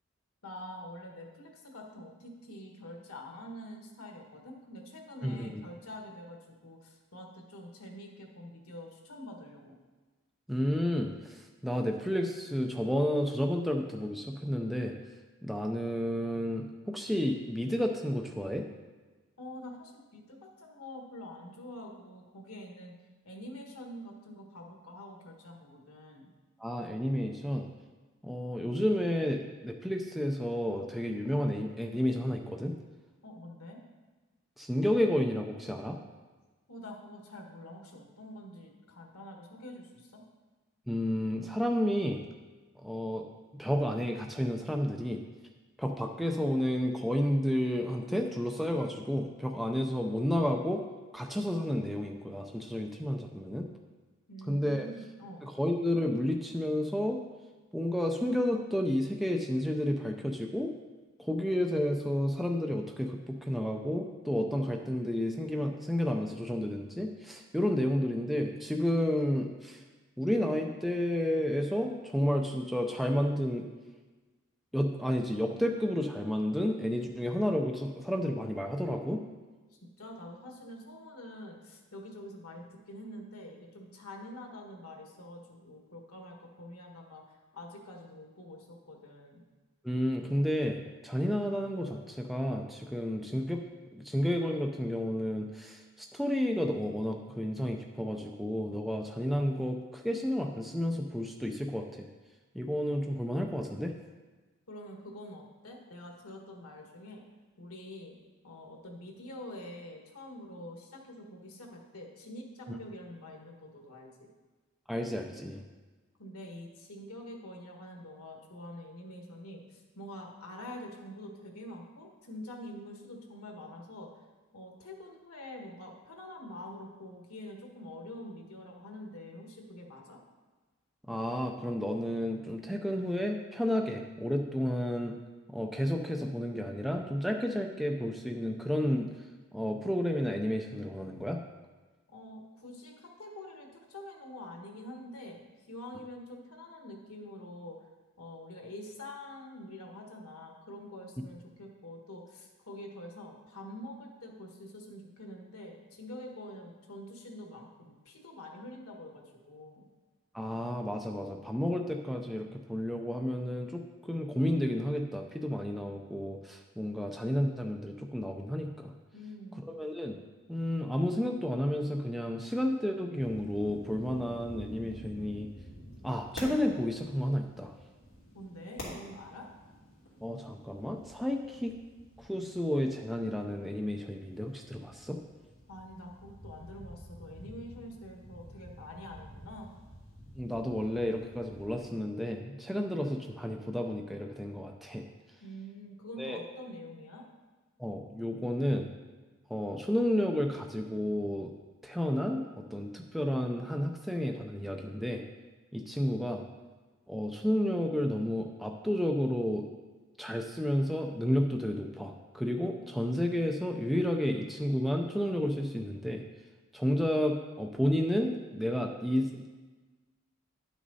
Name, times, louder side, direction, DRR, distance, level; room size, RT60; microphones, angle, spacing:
voice 1, 0.4-9.7 19.4-22.9 23.2-26.3 33.2-33.8 36.7-40.2 54.3-55.4 80.0-87.2 87.5-89.4 104.7-107.2 107.6-108.1 108.4-114.1 116.2-124.2 124.5-130.2 142.1-147.8 148.2-159.9 169.1-169.7 178.3-179.5 185.7-189.7 195.4-197.2, left 1 dB, 85° left, 1 dB, 1.5 m, -46 dB
voice 2, 10.5-14.9 15.4-18.6 26.6-27.7 28.2-32.7 34.6-36.0 40.9-42.2 42.8-43.2 43.6-45.2 45.8-50.8 51.1-53.7 54.5-54.9 55.4-57.2 57.7-60.7 61.2-69.8 70.2-73.7 74.7-79.2 89.8-93.6 93.9-95.8 96.1-102.1 102.5-103.9 114.9-115.6 131.1-135.1 135.5-139.1 139.5-141.4 160.3-163.8 164.1-168.9 169.7-170.2 170.5-175.5 176.0-177.7 180.2-181.7 182.2-185.2 190.4-195.0 196.2-196.4 197.8-198.9 199.5-201.5 201.8-205.2 205.7-206.4 207.1-209.7 210.2-216.2 216.7-219.5, equal, ahead, 2 dB, 0.4 m, -31 dB
sound 1, 173.2-191.8, equal, 65° left, 2.8 m, -49 dB
10.5 x 6.2 x 4.1 m, 1.3 s
head